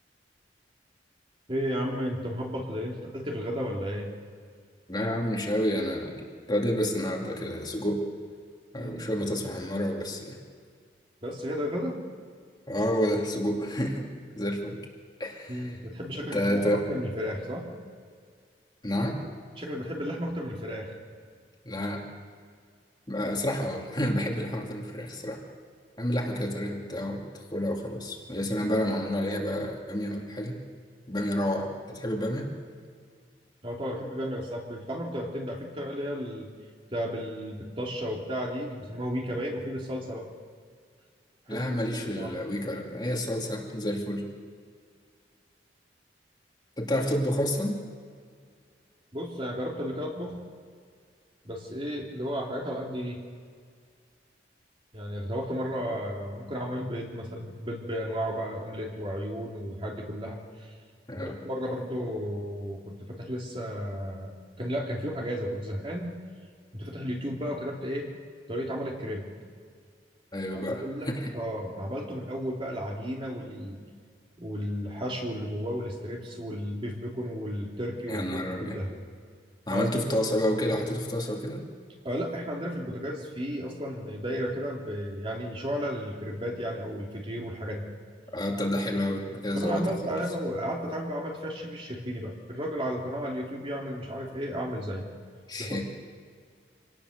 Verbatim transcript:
ايه يا عم انت مهبط ولا ايه؟ انت اتقتلت في الغدا ولا ايه؟ لا يا عم مش أوي أنا بادئ بس النهاردة كده سجق وشوية بطاطس محمرة بس يعني. بس هي ده الغدا؟ اه هو ده سجق زي الفل. مم. بتحب شكلك انت اللحمه اكتر من ت- الفراخ صح؟ نعم. شكلك بتحب اللحمه اكتر من الفراخ. لا بقى صراحة اه بحب اللحمة أكتر من الفراخ الصراحة. أعمل اللحمة كده طريقة بتاع وتاكلها وخلاص، يا سلام بقى لو معمول عليها بقى بامية ولا حاجة. بامية روعة، أنت بتحب البامية؟ اه طبعا بحب الباميه، بس بتتعمل بطريقتين بقى، في الطريقه اللي هي ال- بتبقى بال- بالطشه وبتاع دي اللي بيسموها ويكا باين، وفي بالصلصه بقى. لا بحب ماليش في الصراحه. الويكا، هي الصلصة زي الفل. أنت بتعرف تطبخ أصلا؟ بص انا جربت قبل كده اطبخ، بس ايه اللي هو حاجات على قد دي. يعني طبخت مره، ممكن اعمل بيض مثلا، بيض بانواعه بقى، اومليت وعيون والحاجات دي كلها. جربت آه. مره برضو، كنت فاتح لسه، كان لا كان في يوم اجازه وكنت زهقان، كنت فاتح اليوتيوب بقى وكتبت ايه طريقه عمل الكريب. أيوة عملته بقى. كلها، اه عملته من اول بقى العجينه وال... والحشو اللي جواه والستريبس والبيف بيكون والتركي يا والحاجات دي نهار أبيض، كلها. اه عملته في طاسة بقى وكده، حطيته في طاسة وكده. آه لا احنا عندنا في البوتاجاز في اصلا دايره كده ب... يعني شعله للكريبات يعني، او الفطير والحاجات دي. اه طب ده حلو أوي كده، فانا ظبطها عملت عليها بقى خالص. وقعدت اتعامل بقى، عملت فيها الشيف الشربيني بقى، الراجل على القناه على اليوتيوب يعمل مش عارف ايه اعمل زيه. ده حصل.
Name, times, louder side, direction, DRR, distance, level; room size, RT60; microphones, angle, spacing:
voice 1, 1.5-4.1 8.8-9.1 11.2-12.0 15.5-17.7 19.6-20.9 33.6-36.5 36.9-40.3 41.5-42.3 49.1-50.4 51.4-53.2 54.9-60.7 61.2-66.2 66.7-68.1 68.5-69.3 70.8-71.1 71.3-73.8 74.4-78.9 79.7-79.9 82.0-87.9 89.5-95.1 95.6-95.8, equal, 30° right, -1 dB, 2.9 m, -33 dB
voice 2, 4.9-6.2 6.5-8.0 8.7-10.4 12.7-14.1 14.4-14.8 15.2-15.6 16.2-16.8 18.8-19.2 21.7-22.0 23.1-25.4 26.0-27.2 27.5-30.6 31.1-32.5 41.5-44.2 46.8-47.8 61.1-61.4 70.3-71.3 78.1-78.8 79.7-81.7 88.3-89.9 95.5-95.8, equal, 25° left, 0 dB, 2.6 m, -29 dB
26.5 x 18.5 x 6.6 m, 2.1 s
head